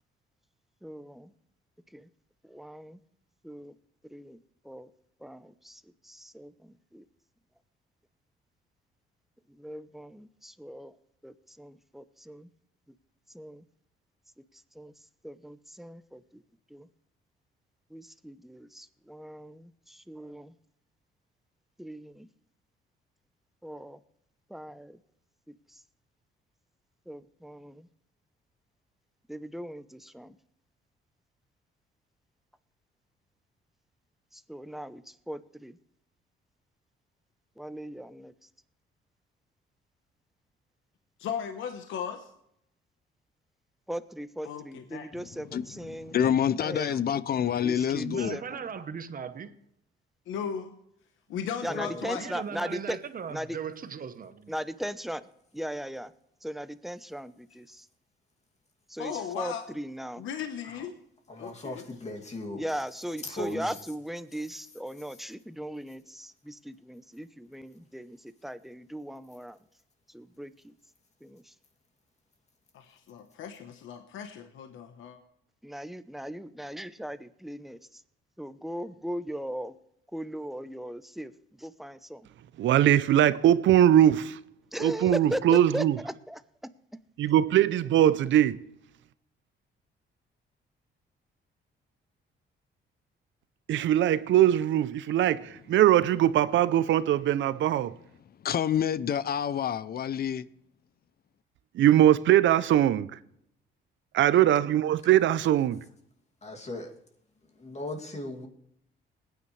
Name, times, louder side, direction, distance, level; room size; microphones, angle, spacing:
voice 1, 0.8-1.3 1.9-2.1 2.4-3.0 3.4-3.7 4.1-4.4 4.6-4.9 5.2-7.0 9.6-10.9 11.2-12.5 13.3-13.6 14.7-14.9 15.2-16.4 16.7-16.9 17.9-20.5 21.8-22.3 23.6-24.0 24.5-25.0 25.7-25.8 27.1-27.9 29.3-30.4 34.3-35.8 37.6-38.3 43.9-46.2 46.6-47.0 47.6-48.7 51.6-53.0 53.3-53.6 54.5-55.2 55.5-56.1 56.4-57.9 58.9-60.3 62.6-69.6 70.1-70.7 71.2-71.5 75.6-78.0 78.4-79.7 80.1-82.3 84.7-86.4, equal, ahead, 0.7 m, -38 dB
voice 2, 41.2-42.3 44.4-45.1 50.3-50.7 51.3-52.3 59.0-59.6 60.2-60.9 61.4-61.8 72.7-75.2, left 8 dB, 80° left, 1.1 m, -36 dB
voice 3, 46.1-48.4 98.4-100.4, left 9 dB, 50° left, 0.6 m, -27 dB
voice 4, 48.0-49.6 52.1-54.5, right 7 dB, 45° right, 1.1 m, -38 dB
voice 5, 51.7-52.1 60.7-60.8 61.3-62.6 63.2-63.8 106.4-106.9 107.6-108.5, left 1 dB, 35° left, 2.6 m, -37 dB
voice 6, 82.6-84.4 84.8-86.0 87.2-88.6 93.7-97.9 101.7-103.2 104.1-105.8, right 12 dB, 70° right, 0.6 m, -21 dB
20.5 x 9.5 x 3.3 m
cardioid pair, 90°, 20 cm